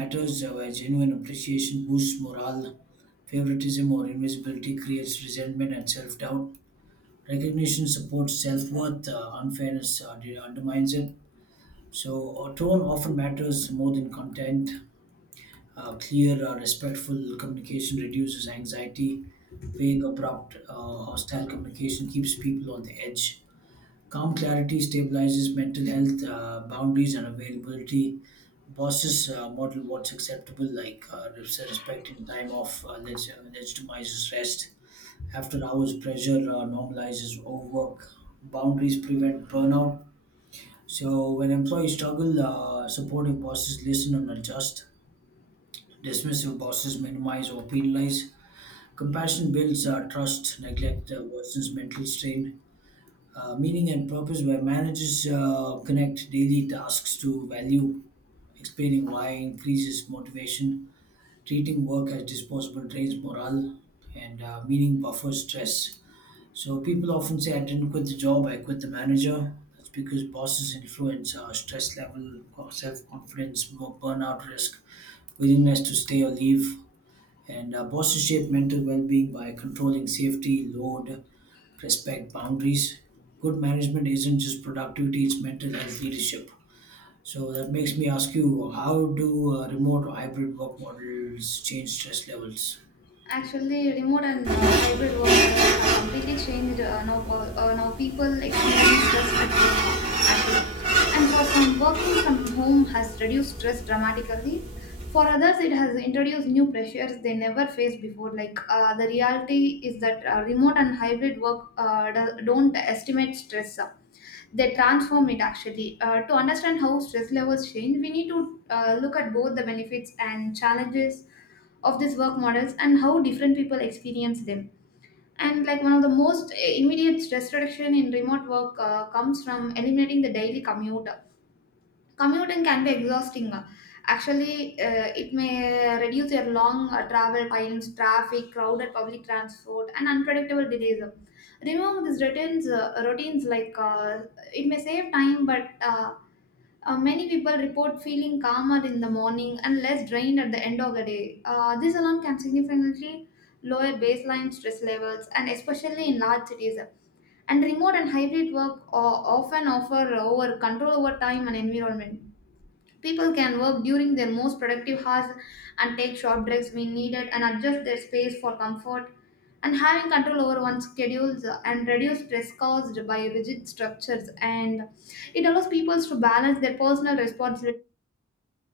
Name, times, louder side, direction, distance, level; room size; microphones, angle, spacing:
voice 1, 0.0-2.8 3.3-6.6 7.3-11.1 11.9-14.8 15.4-19.3 19.8-23.4 24.1-28.4 28.8-40.0 40.5-44.8 46.0-52.6 53.3-58.1 58.6-60.9 61.5-63.8 64.1-76.8 77.5-81.2 81.8-83.0 83.4-92.8, right 3 dB, 75° right, 0.5 m, -28 dB
voice 2, 93.3-104.7 105.1-113.9 114.2-121.2 121.8-124.6 125.4-131.2 132.2-141.2 141.6-146.2 146.8-153.2 153.6-156.9 157.5-162.3 163.0-169.1 169.6-177.7, left 4 dB, 45° left, 0.3 m, -25 dB
sound 1, 94.5-105.3, right 2 dB, 25° right, 0.6 m, -24 dB
2.4 x 2.3 x 2.3 m
head